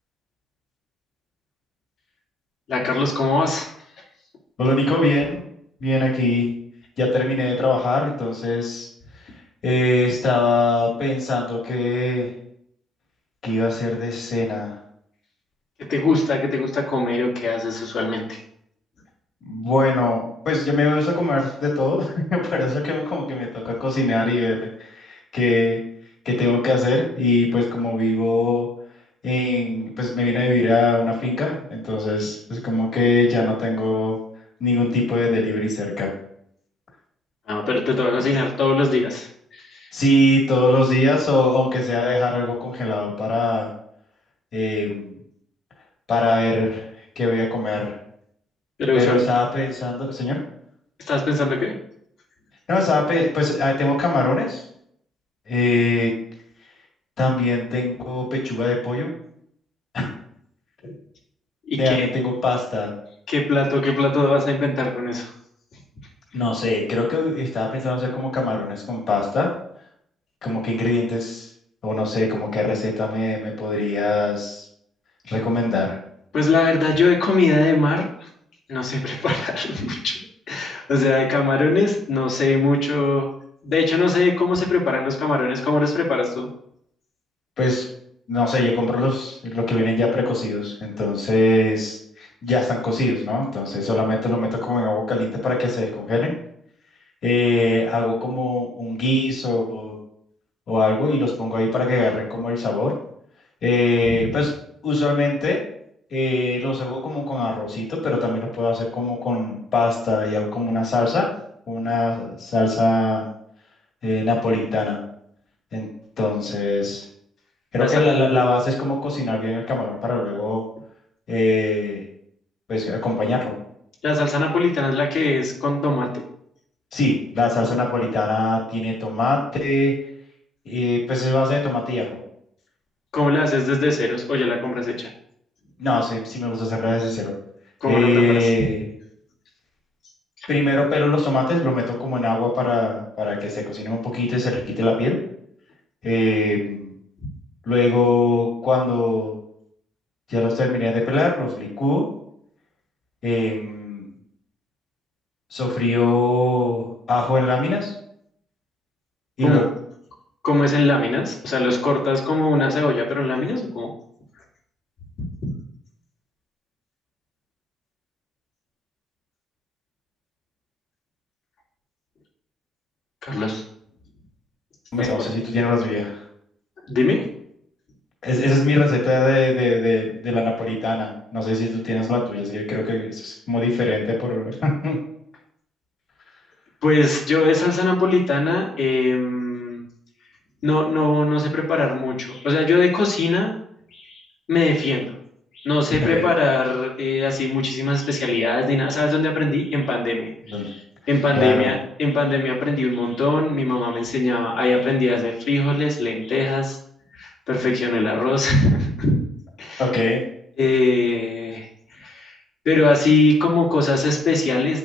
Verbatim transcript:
Hola Carlos, ¿cómo vas? Hola Nico, bien, bien aquí. Ya terminé de trabajar, entonces eh, estaba pensando que, que iba a hacer de cena. ¿Qué te gusta? ¿Qué te gusta comer o qué haces usualmente? Bueno, pues ya me gusta comer de todo, por eso que como que me toca cocinar y ver qué, qué tengo que hacer. Y pues como vivo en, pues me vine a vivir a una finca, entonces pues como que ya no tengo ningún tipo de delivery cerca. Ah, pero te toca cocinar todos los días. Sí, todos los días o aunque sea dejar algo congelado para em, para ver qué voy a comer. Pero Pero usual, estaba pensando, señor, ¿estabas pensando qué? no, estaba, pe- pues ah, tengo camarones, eh, también tengo pechuga de pollo, ¿Y qué, también tengo pasta. qué plato, qué plato vas a inventar con eso? No sé, creo que estaba pensando hacer como camarones con pasta, como qué ingredientes, o no sé, como qué receta me, me podrías recomendar. Pues la verdad, yo de comida de mar no sé preparar mucho. O sea, de camarones no sé mucho. De hecho, no sé cómo se preparan los camarones. ¿Cómo los preparas tú? Pues, no sé, yo compro los, lo que vienen ya precocidos, entonces ya están cocidos, ¿no? Entonces solamente lo meto como en agua caliente para que se congelen. Eh, hago como un guiso o, o algo y los pongo ahí para que agarren como el sabor. Eh, pues usualmente eh, los hago como con arrocito, pero también lo puedo hacer como con pasta y hago como una salsa, una salsa eh, napolitana. Entonces, creo La que la, sa- la- la base es como cocinar bien el camarón para luego, eh, pues, acompañarlo. la salsa napolitana es la que es con tomate. Sí, la salsa napolitana tiene tomate, eh, pues es base de tomate y ajo. ¿Cómo la haces desde ceros o ya la compras hecha? No, sí, sí me gusta hacerla desde cero. ¿Cómo la preparas? Eh, Primero pelo los tomates, lo meto como en agua para, para que se cocine un poquito y se le quite la piel. Eh, Luego, cuando ya los terminé de pelar, los licúo. em, Sofrío ajo en láminas y ¿Cómo, lo, cómo es en láminas? O sea, ¿los cortas como una cebolla pero en láminas o cómo? Carlos, pues, ¿estás no por sé ahí? si tú tienes las tuyas. Dime. Es- esa es mi receta de, de, de, de la napolitana. No sé si tú tienes la tuya, sí, creo que es como diferente por... Pues yo de salsa napolitana em, no, no, no sé preparar mucho. O sea, yo de cocina me defiendo. No sé Ok, preparar eh, así muchísimas especialidades ni nada. ¿Sabes dónde aprendí? En pandemia. ¿dónde? En pandemia, Claro, en pandemia aprendí un montón. Mi mamá me enseñaba. Ahí aprendí a hacer frijoles, lentejas, perfeccioné el arroz. ok. Eh, pero así como cosas especiales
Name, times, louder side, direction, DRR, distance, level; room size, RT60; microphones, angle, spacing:
voice 1, 2.7-3.7 15.8-18.4 37.5-39.9 48.8-49.2 51.0-51.7 61.7-62.1 63.3-65.3 76.3-78.3 78.7-80.2 80.5-83.3 83.6-86.5 117.8-118.0 124.0-126.2 133.1-135.1 137.8-138.5 140.4-140.5 159.4-159.6 160.4-163.9 165.2-165.3 173.2-173.6 175.0-175.1 176.9-177.2 186.8-189.8 190.6-193.5 193.9-194.2 194.5-195.1 195.5-200.8 201.1-206.8 207.1-209.2 209.6-209.9 210.6-212.3 212.6-214.8, left 2 dB, 75° left, -4 dB, 2.5 m, -21 dB
voice 2, 4.6-5.4 5.8-6.5 7.0-8.9 9.6-12.3 13.4-14.7 19.5-25.8 26.3-28.7 29.2-34.2 34.6-36.1 39.9-43.7 44.5-45.1 46.1-46.8 47.2-47.9 48.9-50.4 52.7-54.6 55.5-56.1 57.2-59.1 59.9-60.1 61.8-62.9 66.3-69.5 70.4-71.5 71.8-74.6 75.3-76.0 87.6-87.9 88.3-96.3 97.2-100.0 100.7-102.9 103.6-104.5 104.8-105.6 106.1-111.3 111.7-113.3 114.0-115.0 115.7-115.9 116.2-117.1 117.7-120.6 121.3-122.0 122.7-123.5 126.9-129.9 130.7-132.2 135.8-137.3 137.9-138.9 140.5-145.2 146.0-146.9 147.7-149.3 150.3-152.1 153.2-154.1 155.5-157.9 159.4-159.6 174.9-176.2 178.2-185.0 196.0-196.2 200.5-200.7 201.3-201.7 209.8-210.2, left 2 dB, 50° left, -3 dB, 2.2 m, -22 dB
9.3 x 7.8 x 2.6 m, 0.68 s
cardioid pair, 170°, 0 cm